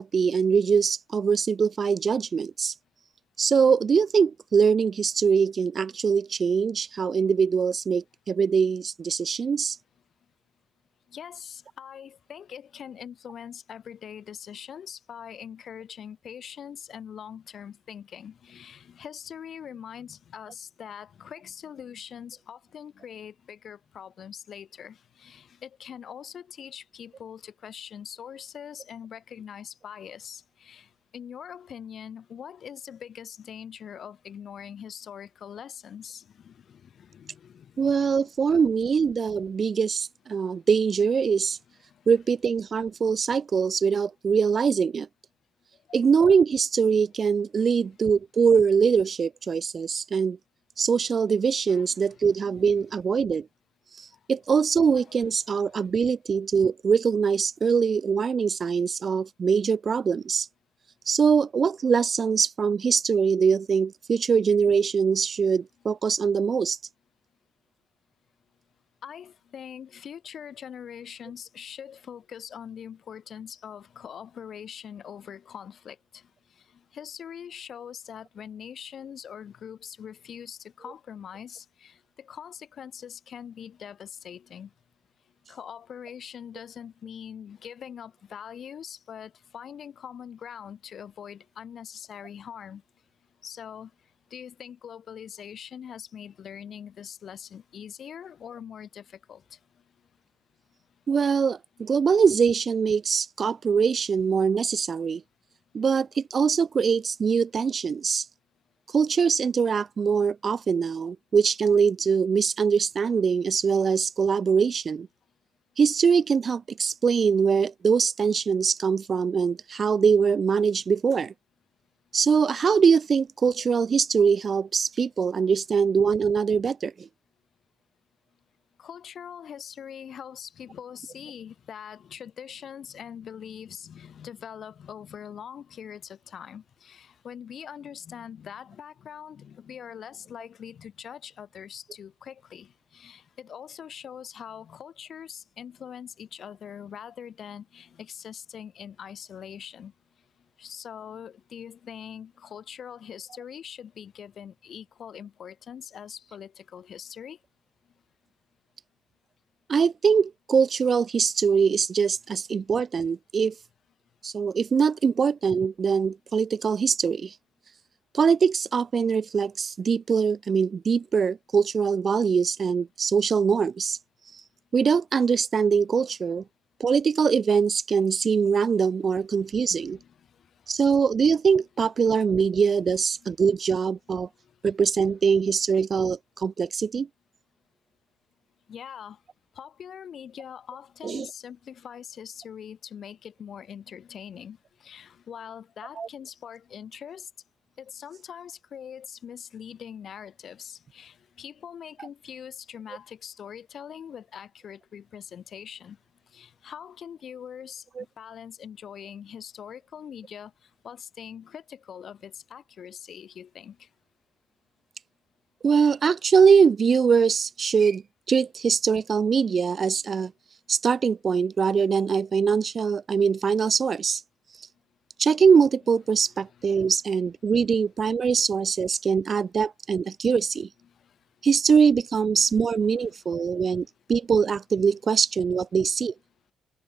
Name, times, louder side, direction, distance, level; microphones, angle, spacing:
voice 1, 0.0-2.7 3.4-9.8 37.8-41.6 42.1-45.1 45.9-50.4 50.8-53.5 54.0-60.5 61.1-66.8 101.1-105.2 105.7-108.2 108.9-115.1 115.8-121.3 122.1-127.1 159.7-163.5 164.2-167.3 168.1-174.0 174.7-176.4 176.8-180.0 180.7-184.3 184.6-187.1 191.0-191.3 196.0-196.1 202.0-202.1 208.0-208.1 215.6-218.0 218.3-220.3 220.7-224.2 225.2-230.7 231.4-236.1, right 6 dB, 35° right, 1.3 m, -23 dB
voice 2, 11.1-30.9 31.1-38.3 45.9-46.0 47.6-47.7 51.7-52.1 52.6-52.8 54.9-55.3 69.0-76.2 76.9-84.7 85.5-92.8 93.4-93.9 94.3-99.4 128.8-149.9 150.6-157.4 179.9-180.1 183.2-183.3 188.7-189.2 189.6-194.6 194.8-197.3 197.8-206.0 206.3-207.8 208.2-210.5 210.8-213.9 226.2-226.8 233.0-233.1, left 8 dB, 50° left, 4.3 m, -43 dB
cardioid pair, 140°, 0 cm